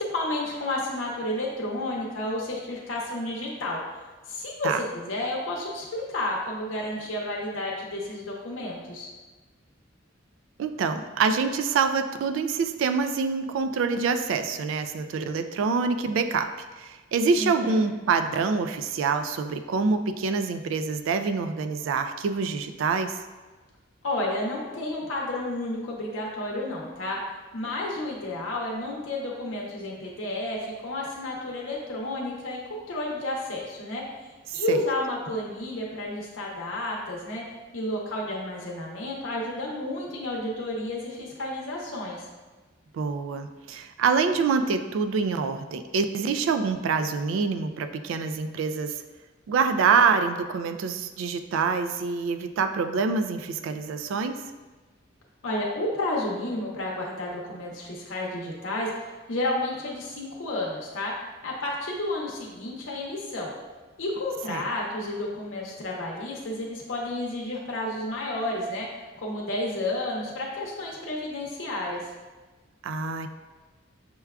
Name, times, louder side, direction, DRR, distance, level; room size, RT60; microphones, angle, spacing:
voice 1, 0.0-3.8 4.3-9.1 17.4-17.9 24.0-27.2 27.5-34.0 34.5-37.4 37.7-42.3 55.4-61.1 61.4-63.5 64.0-72.0, left 1 dB, 85° left, -3 dB, 0.7 m, -31 dB
voice 2, 10.6-16.5 16.8-23.2 34.5-34.8 42.9-49.0 49.5-54.4 64.5-64.6 72.8-73.3, right 5 dB, 85° right, 9 dB, 0.3 m, -26 dB
6.7 x 2.2 x 2.3 m, 1.3 s
head